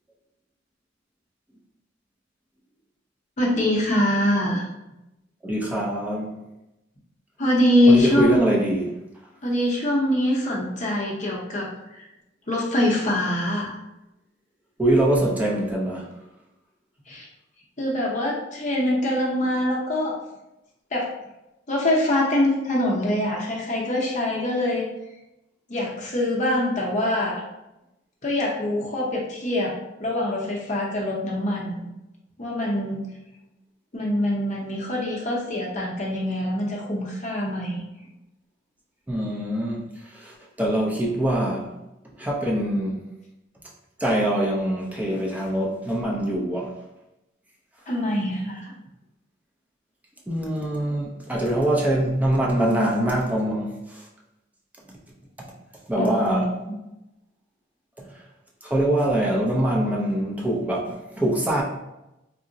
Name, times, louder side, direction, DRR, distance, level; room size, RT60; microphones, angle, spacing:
voice 1, 3.4-4.7 7.4-8.5 9.4-11.7 12.0-12.1 12.5-13.7 17.1-17.3 17.8-20.1 20.9-21.1 21.7-24.9 25.7-27.4 28.2-31.9 32.4-33.0 33.9-37.8 47.9-48.7 56.0-56.6, left 1 dB, 40° left, -3 dB, 0.7 m, -24 dB
voice 2, 5.4-6.3 7.9-8.9 14.8-16.1 39.1-39.8 40.1-41.7 42.2-43.0 44.0-46.7 50.3-54.0 55.9-56.5 58.6-61.6, right 1 dB, 10° right, -3 dB, 0.4 m, -23 dB
3.6 x 2.0 x 2.6 m, 0.93 s
head